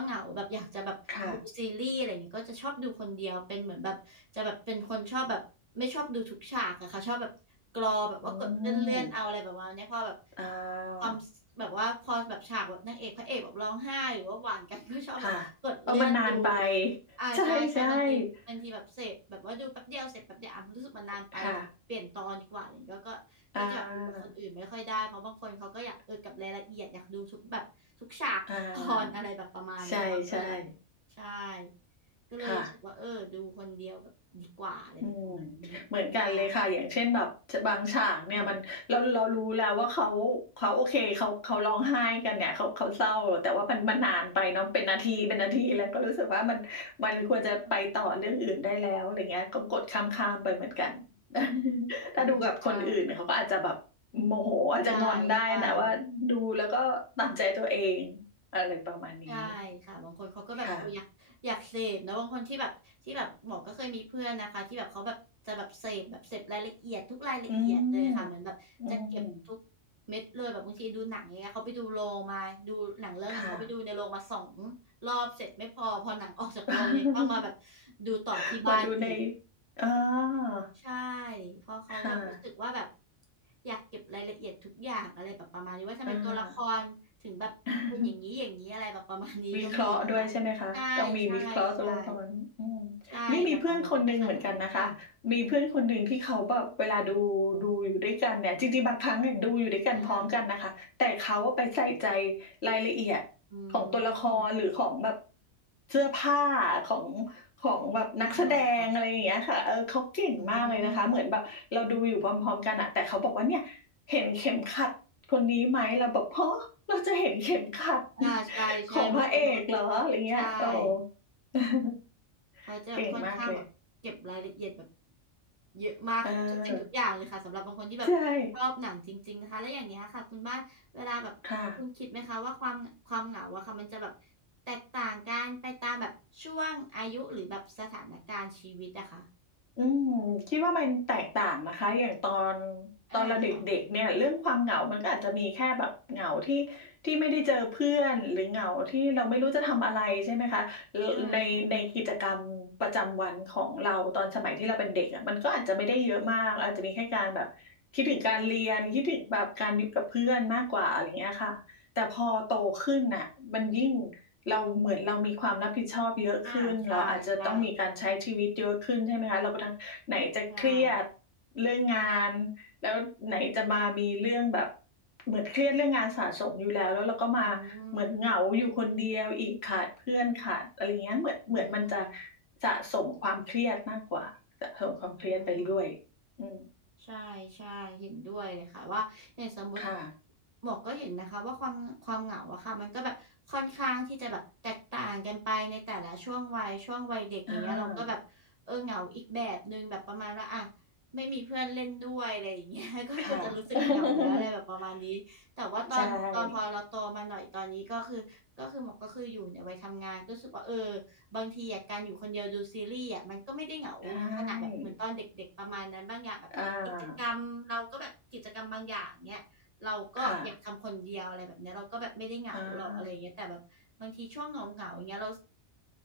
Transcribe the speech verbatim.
เหงาแบบอยากจะแบบค่ดูะ ซีรีส์อะไรอย่างงี้ก็จะชอบดูคนเดียวเป็นเหมือนแบบจะแบบเป็นคนชอบแบบไม่ชอบดูทุกฉากอะค่ะชอบแบบกรอแบบอืว่ากดเลื่อนๆเอามอะไรแบบว่าเนี้ยพอแบบอความาสแบบว่าพอแบบฉากแบบนางเอกพระเอกแบบร้องไห้หรือว่าหวานกันก็ชอบแบบค่ะกดเพราะเลื่อนดูมันนานไป อาใชใช่ๆบาง่ทีๆบางทีแบบเสพแบบว่าดูแป๊บเดียวเสร็จแป๊บเดียวอ่ารู้สึกมันนานไปค่ะเปลี่ยนตอนดีกว่าอะไรอย่างงี้ก็ก็ก็อจะดูกับคนาอื่นไม่ค่อยได้เพราะบางคนเขาก็อยากเออกับรายละเอียดอยากดูทุกแบบทุกฉากอทุกตอนาอะไรแบบประมาณใชเนี้ยเราก็่เลยแบบๆใช่ก็เลยค่ะรู้สึกว่าเออดูคนเดียวแบบดีกว่าอะไรอืแบบประมมาณนี้เหมือนกันเลยค่ะอย่างเช่นแบบชบางฉากเนี่ยมันเราเรารู้แล้วว่าเขาเขาโอเคเขาเขาร้องไห้กันเนี่ยเขาเขาเศร้าแต่ว่ามันมันนานไปเนาะเป็นนาทีเป็นนาทีแล้วก็รู้สึกว่ามันมันควรจะไปต่อเรื่องอื่นได้แล้วอะไรเงี้ยก็กดข้ามๆไปเหมือนกันถ้าดูกับคนใช่อื่นเนี่ยเขาก็อาจจะแบบโมโหอาจจะใช่งอนได้ใช่ นะว่าดูแล้วก็ตามใจตัวเองอะไรประมาณใช่นี้ค่ะบางคนเขาก็แบบค่ะเอออยากอยากเสพแล้วบางคนที่แบบที่แบบหมวกก็เคยมีเพื่อนนะคะที่แบบเขาแบบจะแบบเสพแบบเสพรายละเอียดทุกรายละอืเอียดเลยมค่ะเหมือนแบบอืจะเก็บทุกมเม็ดเลยแบบบางทีดูหนังอย่างเงี้ยเขาไปดูโรงมาดูหนังเรื่องหนึ่งค่ะเขาไปดูในโรงมาสองรอบเสร็จไม่พอพอหนังออกจากโรงยังต้องมาแบบดูต่อที่บ้านมาดูในอีก อาใช่เพราะเขาแบค่ะบรู้สึกว่าแบบอยากเก็บรายละเอียดทุกอย่างอะไรแบบประมาณนี้ว่าทำไมตัวละคอารถึงแบบเป็นอย่างงี้อย่างงี้อะไรแบบประมาณนี้วิก็มีเคราะห์ด้วยนะคะใช่ไหมคะใช่ต้องมีวิเคราะห์ตัวละครๆอืมๆใช่นี่มีค่ะของหมวเพื่อนคกก็จะนหนึ่งเหมือนกันนะคะค่ะมีเพื่อนคนหนึ่งที่เขาแบบเวลาดูดูอยู่ด้วยกันเนี่ยจริงๆบางครั้งเนี่ยดูอยู่ด้วยกันพร้อมกันนะคะแต่เขาอะไปใส่ใจรายละเอียดอืของตัวละครหรือมของแบบเสื้อผ้าของของแบบนักแสดงอะไรอย่างเงี้ยค่ะเออเขาเก่งอืมากเลยนะคะเหมือนแบบเราดูอยู่พร้อมๆกันอะแต่เขาบอกว่าเนี่ยเห็นเข็มขัดคนนี้ไหมเราแบบฮะเราจะเห็นเข็มขัด อาใขช่องพระเอๆบางคนเขากเหรออะไรเงี้ยใช่โอ้เขาจะแบบเก่งค่อนข้างแบบมากเลยเก็บรายละเอียดแบบเยอะมากเทุกสิ่งทุกอออย่างเลยค่ะสำหรับบางคนที่แบบใช่ชอบหนังจริงๆนะคะแล้วอย่างเงี้ยค่ะคุณบ้านเวลาแบบค่ะคุณคิดไหมคะว่าความความเหงาอะค่ะมันจะแบบแตกต่างกันไปตามแบบช่วงอายุหรือแบบสถานการณ์ชีวิตอะคะอืมคิดว่ามันแตกต่างนะคะอย่างตอนตอนเราเอาด็กๆเนี่ยเรื่องความเหงามันก็อาจจะมีแค่แบบเหงาที่ที่ไม่ได้เจอเพื่อนหรือเหงาที่เราไม่รู้จะทำอะไรใช่ไหมคะลใช่ในในกิจกรรมประจำวันของเราตอนสมัยที่เราเป็นเด็กอะมันก็อาจจะไม่ได้เยอะมากอาจจะมีแค่การแบบคิดถึงการเรียนคิดถึงแบบการอยู่กับเพื่อนมากกว่าอะไรเงี้ยค่ะแต่พอโตขึ้นน่ะมันยิ่ง เราเหมือนเรามีความรับผิดชอบเยอะอาขึ้นใเราอาจจะต้ช่องมีการใช้ชีวิตเยอะขึ้นใช่ไหมคะเราก็ทั้งไหนจะๆใช่เครียดเรื่องงานแล้วไหนจะมามีเรื่องแบบเหมือนเครียดเรื่องงานสะสมอยู่แล้วแล้วเราก็มาอืเหมือนเหมงาอยู่คนเดียวอีกขาดเพื่อนขาดอะไรเงี้ยเหมือนเหมือนมันจะสะสมความเครียดมากกว่าสะสมความเครียดไปอืม ด้วยอืมใช่ๆเห็นด้วยเลยค่ะว่าอย่างสมมุติค่ะหมวกก็เห็นนะคะว่าความความเหงาอะค่ะมันก็แบบค่อนข้างที่จะแบบแตกต่างกันไปในแต่ละช่วงวัยช่วงวัยเด็กออย่างเงี้ยเราก็าแบบเออเหงาอีกแบบหนึ่งแบบประมาณว่าอะไม่มีเพื่อนเล่นด้วยอะไรอย่างเงี้ยก็คือค่ะ จะรู้สึกเหงาแล้วอะไรแบบประมาณนี้แต่ว่าตอใช่นตอนพอเราโตมาหน่อยตอนนี้ก็คือก็คือหมวกก็คืออยู่ในวัยทำงานก็รู้สึกว่าเออบางทีอะการอยู่คนเดียวดูซีรีส์อะมันก็ไม่ได้เหงาใชขนาดแบบ่เหมือนตอนเด็กๆประมาณนั้นบางอย่างแบบ อกิจกรา รมเราก็แบบกิจกรรมบางอย่างเนี้ยเราก็ค่ะอยากทำคนเดียวอะไรแบบเนี้ยเราก็แบบไม่ได้เหงาอาหรอกอะไรอย่างเงี้ยแต่แบบบางทีช่วงเหงาๆอย่างเงี้ยเรา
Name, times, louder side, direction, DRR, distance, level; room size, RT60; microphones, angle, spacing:
voice 1, 0.0-1.0 1.3-5.4 5.7-7.3 7.7-10.1 11.0-11.3 11.6-15.3 15.6-16.6 17.2-18.2 18.5-21.5 21.9-23.8 24.2-27.6 28.1-28.4 28.7-30.6 31.2-31.7 32.3-35.8 36.2-36.5 38.3-38.6 52.1-52.9 54.9-55.9 59.3-65.2 65.4-69.6 70.1-74.7 75.0-79.2 80.8-82.9 83.6-86.9 87.2-87.5 87.9-90.3 90.7-92.1 93.1-94.9 99.9-100.3 103.5-104.5 108.2-108.9 110.4-111.1 118.2-119.6 120.3-120.9 122.7-123.6 124.0-124.8 125.7-126.3 126.6-128.1 128.5-131.3 131.8-134.1 134.7-139.3 143.1-143.6 151.1-151.6 166.4-167.7 170.5-170.9 177.5-178.1 181.5-182.1 185.2-185.8 187.0-189.8 190.6-200.7 201.1-203.6 203.9-216.5 217.2-219.4 219.8-225.4, right 1 dB, 35° right, -1 dB, 1.0 m, -37 dB
voice 2, 8.2-9.1 10.4-11.1 15.2-15.5 15.9-16.9 17.3-18.3 21.3-21.6 23.5-24.3 28.5-29.0 29.8-30.7 32.4-32.7 35.0-51.0 51.3-53.7 54.1-58.2 58.5-59.5 60.6-60.8 67.5-68.3 68.8-69.4 73.3-73.6 76.7-77.3 78.3-79.3 79.8-80.7 81.9-82.4 86.1-86.5 87.7-88.1 89.5-94.9 95.2-103.2 103.7-105.2 105.9-113.8 114.1-114.9 115.3-121.0 121.5-121.9 122.6-123.6 126.2-126.8 128.1-128.5 131.4-131.8 139.8-157.5 157.9-161.6 162.0-164.1 164.5-171.1 171.5-174.7 175.3-182.3 182.6-184.3 184.7-186.0 186.4-186.6 189.8-190.1 197.5-198.0 203.2-204.4 206.0-206.5 214.0-214.9 216.5-217.2 220.2-220.4 222.5-223.1, left 3 dB, 60° left, 1 dB, 1.5 m, -29 dB
3.9 x 3.0 x 4.6 m, 0.32 s
omnidirectional pair, 1.3 m